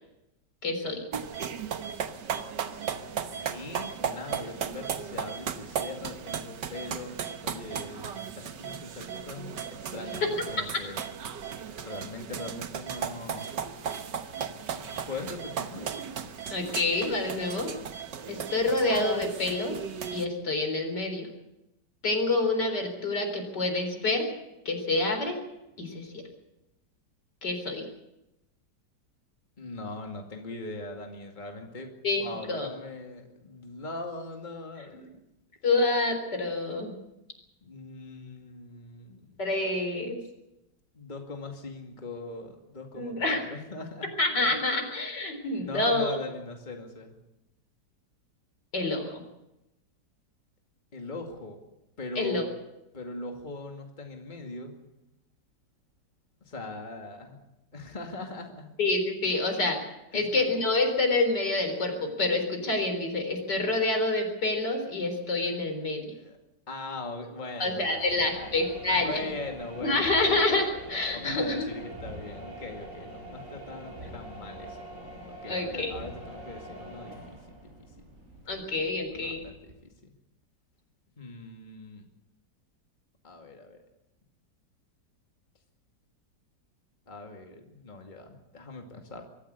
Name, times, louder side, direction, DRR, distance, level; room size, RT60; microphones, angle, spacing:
voice 1, 0.6-1.0 10.2-10.3 16.5-17.7 18.3-19.8 20.1-21.3 22.0-24.3 24.6-25.4 25.8-26.2 27.4-27.8 32.0-32.7 35.6-36.9 39.4-40.2 43.0-43.4 44.2-46.1 48.7-49.2 52.2-52.5 58.8-59.8 60.1-66.0 67.6-69.2 69.8-71.7 75.5-75.9 78.5-79.4, left 2 dB, 70° left, 5 dB, 4.6 m, -27 dB
sound 1, 1.1-20.2, right 7 dB, 75° right, 1.8 m, -36 dB
voice 2, 3.1-11.1 11.8-13.5 14.7-15.9 29.6-35.2 37.6-39.4 40.9-44.1 44.4-44.5 45.6-47.1 50.9-51.6 52.0-52.4 52.9-54.8 56.4-57.4 57.7-58.7 60.1-60.4 66.1-66.4 66.7-68.5 68.9-70.2 71.1-74.9 75.4-77.9 79.2-79.9 81.2-82.1 83.2-83.8 87.1-89.2, left 2 dB, 25° left, 2 dB, 2.4 m, -41 dB
sound 2, 68.0-79.8, right 1 dB, 45° right, 6.7 m, -44 dB
23.5 x 14.5 x 8.3 m, 0.92 s
omnidirectional pair, 1.9 m